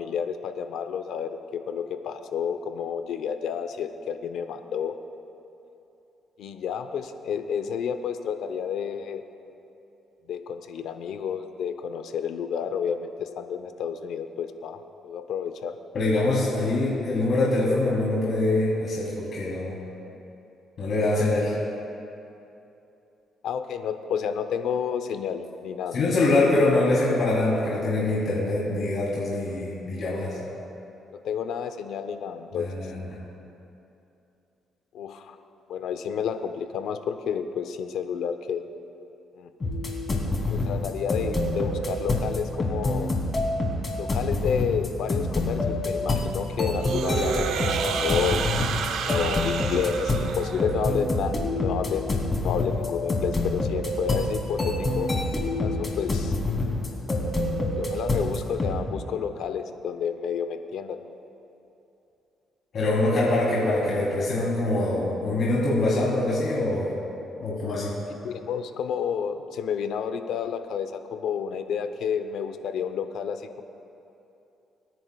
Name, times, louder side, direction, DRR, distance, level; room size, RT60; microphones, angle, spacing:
voice 1, 0.0-4.9 6.4-9.2 10.3-14.8 15.0-15.8 23.4-26.0 31.1-32.7 34.9-35.4 35.7-38.6 39.4-39.5 40.5-43.1 44.0-48.5 49.0-55.1 55.6-56.4 57.8-61.0 68.2-73.6, left 7 dB, 80° left, 8 dB, 0.7 m, -30 dB
voice 2, 15.9-19.8 20.8-21.5 25.9-30.4 32.5-33.1 62.7-66.9 67.4-67.9, left 2 dB, 55° left, -7 dB, 3.4 m, -24 dB
sound 1, 39.6-58.8, left 2 dB, 30° left, 2.7 m, -27 dB
sound 2, 46.8-50.9, right 6 dB, 75° right, 0.7 m, -30 dB
27.0 x 10.5 x 2.4 m, 2.8 s
cardioid pair, 90°, 0 cm